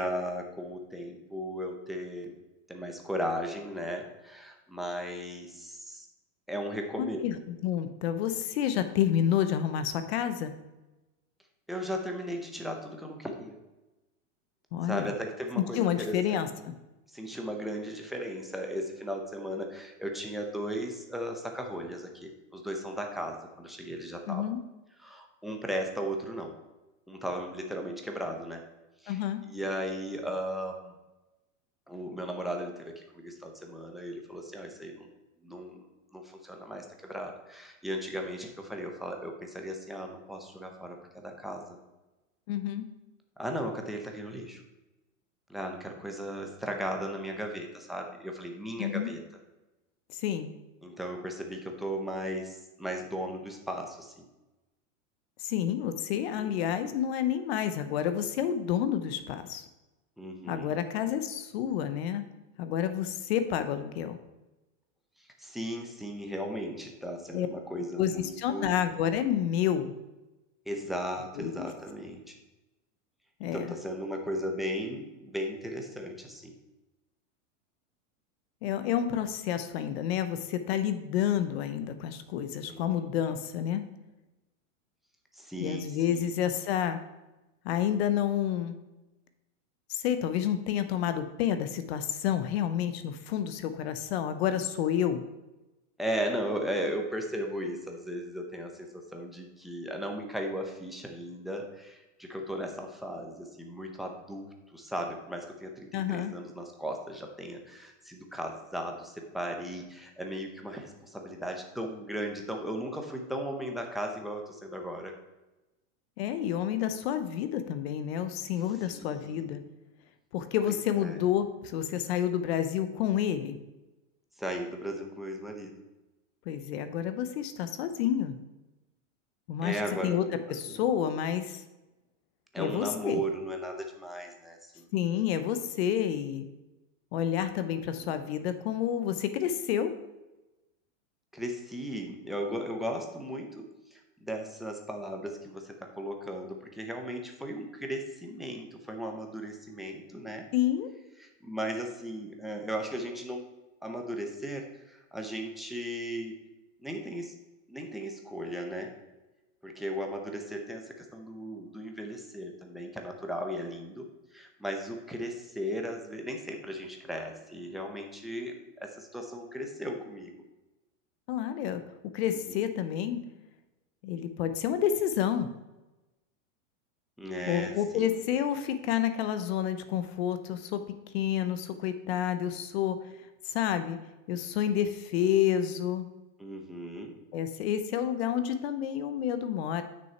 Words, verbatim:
Pra com o tempo eu ter ter mais coragem, né, mas é um Uma recomeço. pergunta, você já terminou de arrumar sua casa? Eu já terminei de tirar tudo que eu não queria. Sabe, Olha, até que teve uma sentiu coisa uma interessante, diferença? senti uma grande diferença. Esse final de semana eu tinha dois, hã, saca-rolhas aqui, os dois são da casa, quando eu cheguei eles já estavam. Uhum. Um presta, o outro não. Um estava literalmente quebrado, né. Aham. E aí, hã, o meu namorado ele esteve aqui comigo esse final de semana e ele falou assim: "Ó, isso aí não não não funciona mais, tá quebrado". E antigamente que que eu faria? Eu fa eu pensaria assim: "Ah, não posso jogar fora porque é da casa". Uhum. Ah não, eu catei ele e taquei no lixo. Falei: "Ah, não quero coisa estragada na minha gaveta", sabe. E eu falei: "Minha Uhum. gaveta". Sim. Então eu percebi que eu tô mais mais dono do espaço, assim. Sim, você aliás não é nem mais, agora você é o dono do espaço. Agora Uhum. a casa é sua, né, agora você paga o aluguel. Sim, sim, realmente tá É sendo uma se coisa muito posicionar, agora é meu. Exato, Isso. exatamente. Então tá É. sendo uma coisa bem bem interessante, assim. É é um processo ainda, né, você tá lidando ainda com as coisas, com a Uhum. mudança, né. E às Sim, sim. vezes essa ainda não sei, talvez não tenha tomado pé da situação realmente no fundo do seu coração, "agora sou eu". É, não, é, eu percebo isso, às vezes eu tenho a sensação de que, ah, não me caiu a ficha ainda, de que eu tô nessa fase, assim, muito adulto, sabe. Por mais que eu tenha trinta e três Aham. anos nas costas, já tenha sido casado, separei, é meio que uma responsabilidade tão grande, tão eu nunca fui tão homem da casa igual eu tô sendo agora. É, e homem da sua vida também, né, o senhor da sua vida. Sim. Porque Pois você é. mudou, se você saiu do Brasil com ele? Saí do Brasil com meu ex-marido. Pois é, agora você está sozinho. Por mais É, que você agora tenha eu tô outra sozinho. pessoa, mas É é um você. namoro, não é nada demais, né, assim. Sim, é você e olhar também pra sua vida como você cresceu. Cresci, eu go eu gosto muito dessas palavras que você tá colocando, porque realmente foi um crescimento, foi um amadurecimento, né. Sim. Mas assim, eh, eu acho que a gente não amadurecer, a gente nem tem es nem tem escolha, né. Porque o amadurecer tem essa questão do do envelhecer também, que é natural e é lindo, mas o crescer às ve nem sempre a gente cresce, e realmente essa situação cresceu comigo. Claro, é o crescer Uhum. também, ele pode ser uma decisão. Ou É, ou sim. crescer ou ficar naquela zona de conforto, "eu sou pequeno, eu sou coitado, eu sou", sabe, "eu sou indefeso". Uhum. Esse esse é o lugar onde também o medo mora.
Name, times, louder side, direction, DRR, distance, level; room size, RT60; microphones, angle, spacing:
voice 1, 0.0-2.3 2.7-6.1 6.5-7.2 11.7-13.6 14.8-16.4 17.1-24.4 25.0-26.5 27.1-28.6 29.0-29.2 29.5-30.9 31.9-35.1 35.4-41.8 43.4-44.6 45.5-49.2 50.8-54.3 56.3-56.9 60.2-60.8 65.2-68.8 70.7-72.4 73.4-76.5 82.6-83.0 85.3-86.3 96.0-115.1 118.9-119.6 120.6-121.2 124.4-125.7 129.6-130.2 130.7-130.8 132.5-134.9 137.7-138.2 141.3-143.6 143.9-150.5 151.2-153.4 153.8-156.3 156.8-157.3 157.7-158.9 159.6-164.1 164.3-170.3 172.5-172.6 177.2-178.2 186.4-187.1, equal, ahead, 2 dB, 0.7 m, -36 dB
voice 2, 7.0-10.5 14.7-15.1 15.6-16.7 24.3-24.6 29.1-29.4 42.5-42.9 48.8-49.1 50.1-50.5 55.4-59.7 60.5-62.2 62.6-64.2 67.3-67.5 68.0-69.9 71.4-71.7 73.4-73.8 78.6-83.8 85.6-87.0 87.6-88.8 89.9-95.2 105.9-106.3 116.2-119.6 120.3-123.6 126.5-128.4 129.5-131.6 132.6-133.2 134.9-136.5 137.1-139.9 150.5-150.9 171.3-173.2 174.0-175.5 177.5-183.1 183.4-184.0 184.3-186.1 187.3-189.8, left 10 dB, 50° left, 10 dB, 0.9 m, -29 dB
8.4 x 6.4 x 4.5 m, 1.0 s
supercardioid pair, 155°, 39 cm